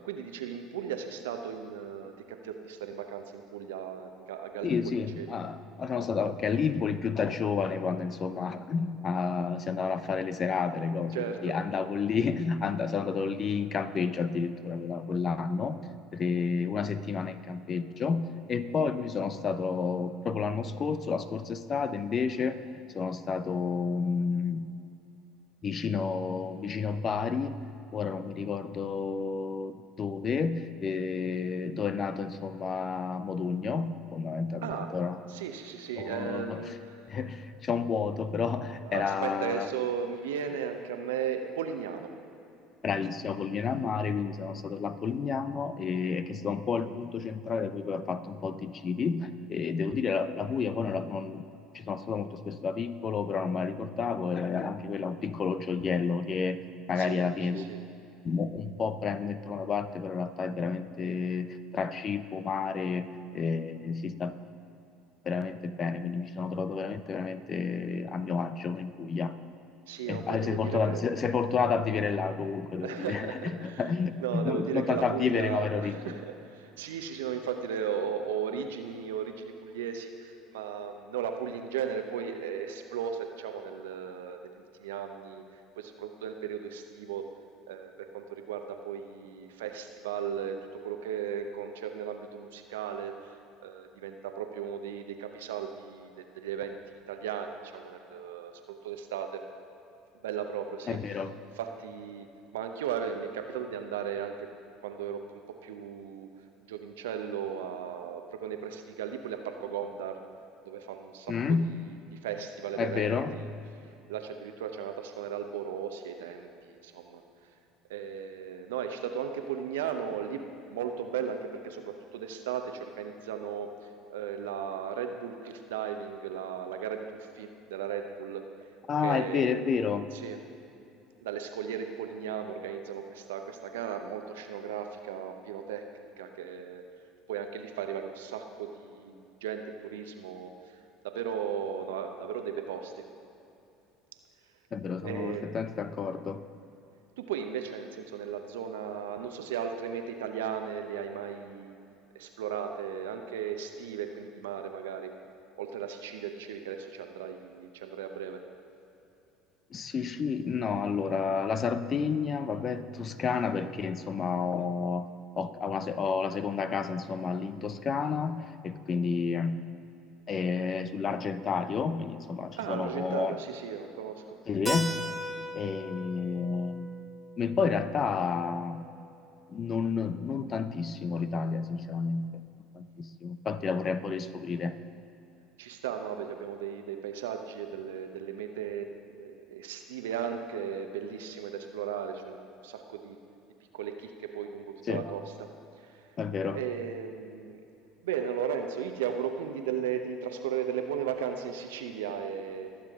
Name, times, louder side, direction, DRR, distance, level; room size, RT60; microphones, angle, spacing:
voice 1, 0.0-4.8 5.2-5.3 11.1-11.6 34.6-34.9 35.3-37.0 38.8-42.1 57.0-57.2 57.6-57.8 69.9-71.0 72.7-73.9 74.2-85.4 85.8-87.2 87.7-90.6 90.8-93.3 93.6-96.1 96.3-96.8 97.1-99.4 100.2-101.2 101.6-102.3 102.5-104.5 104.8-106.3 106.7-110.2 110.7-113.5 114.1-117.2 117.9-127.0 127.3-128.4 129.0-129.6 130.1-130.4 131.2-136.8 137.3-139.1 139.4-140.5 141.0-142.9 145.0-145.5 147.2-151.8 152.1-155.1 155.6-158.4 172.6-174.4 185.6-188.9 189.2-193.2 193.7-195.5 196.5-197.6 198.0-202.7, right 8 dB, 80° right, 6 dB, 0.8 m, -36 dB
voice 2, 4.6-15.8 16.1-22.6 22.9-24.7 25.6-27.5 27.9-35.2 36.0-36.6 37.1-39.7 42.8-51.4 51.7-56.6 56.9-57.7 58.2-61.5 61.7-63.1 63.3-64.3 65.2-69.4 70.1-75.9 100.9-101.3 111.3-111.7 112.8-113.3 128.9-130.1 144.7-146.4 159.7-165.1 165.4-169.6 170.3-173.4 174.5-175.0 175.5-176.9 177.4-178.8 179.5-182.4 182.8-184.8 194.9-195.1 196.2-196.6, left 5 dB, 40° left, 12 dB, 0.7 m, -30 dB
Keyboard (musical), 174.7-179.1, equal, 10° right, 1.0 m, -38 dB
21.5 x 7.4 x 3.7 m, 2.8 s
hypercardioid pair, 70°, 0 cm